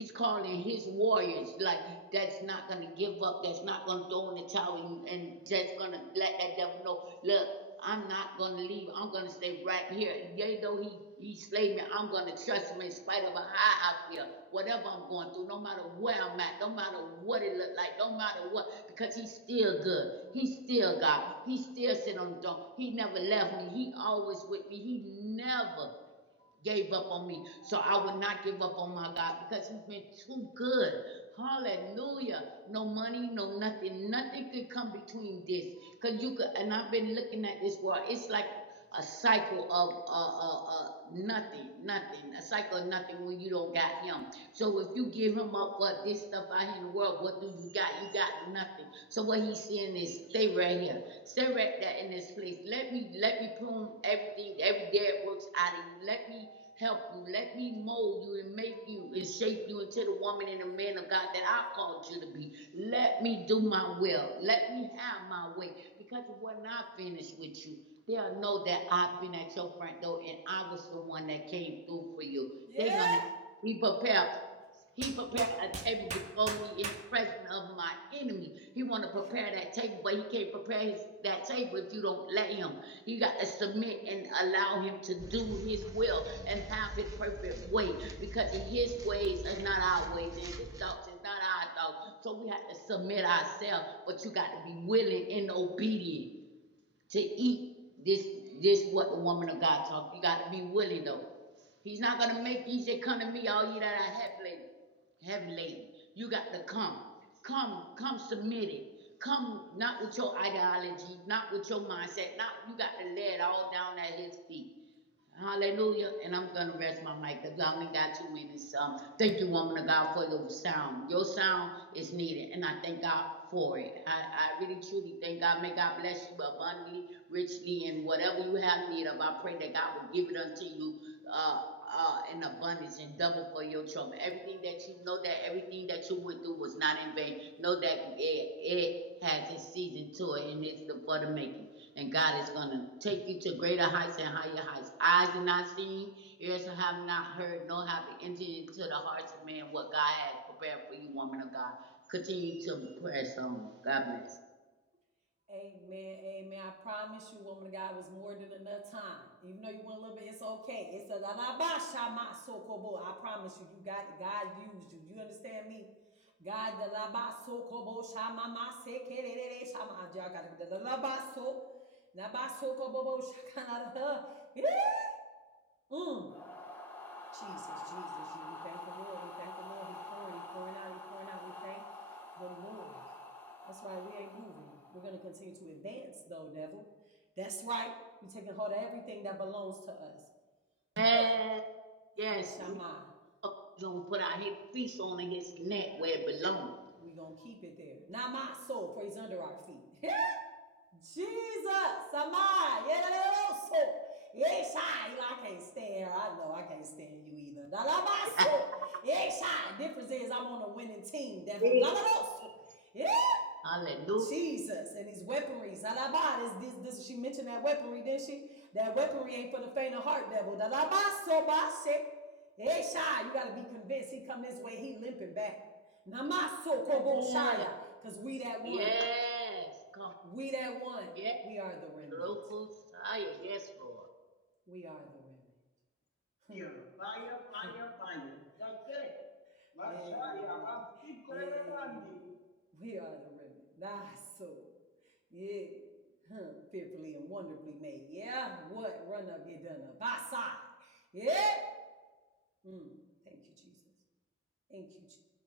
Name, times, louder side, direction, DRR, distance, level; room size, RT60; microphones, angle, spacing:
voice 1, 0.0-7.0 7.2-7.5 7.8-14.2 14.5-20.1 20.3-25.9 26.6-38.5 38.9-48.7 48.9-67.8 68.1-72.4 72.8-73.2 73.6-74.3 75.0-76.1 76.4-81.0 81.2-96.2 97.1-97.6 98.0-101.2 101.8-104.6 105.2-105.8 106.2-107.0 107.4-108.8 109.2-114.6 115.3-123.2 123.5-127.0 127.3-138.9 139.2-141.5 141.9-151.7 152.1-154.3 191.0-191.6 192.2-192.8 193.8-196.7 208.4-208.5 211.6-211.9 213.6-214.3 227.1-227.6 228.6-230.1 231.2-231.3 232.1-232.7 232.9-234.0, right 2 dB, 80° right, 4 dB, 1.7 m, -34 dB
voice 2, 72.7-73.3 75.0-75.8 76.1-77.0 155.5-165.8 166.4-171.6 172.1-175.2 175.9-176.3 177.3-181.8 182.4-183.0 183.7-186.8 187.4-187.9 188.3-190.2 191.1-191.2 192.2-193.1 197.0-200.5 200.9-208.6 209.0-212.5 212.9-213.5 214.2-222.1 222.6-225.6 226.1-227.7 228.0-228.9 230.2-231.1 231.4-232.3 234.7-235.4 236.5-236.6 237.6-237.7 239.8-240.6 241.3-242.0 242.7-244.6 245.3-245.8 246.3-251.7 252.6-252.9 253.3-253.4 253.6-253.7 254.7-255.2, right 2 dB, 40° right, 1 dB, 2.2 m, -37 dB
sound 1, 85.2-90.9, equal, 20° right, 1.0 m, -45 dB
sound 2, 176.3-185.4, left 2 dB, 15° left, 1.5 m, -47 dB
voice 3, 236.5-239.1 239.7-242.2, left 2 dB, 75° left, -1 dB, 3.2 m, -42 dB
27.5 x 11.0 x 2.9 m, 1.3 s
head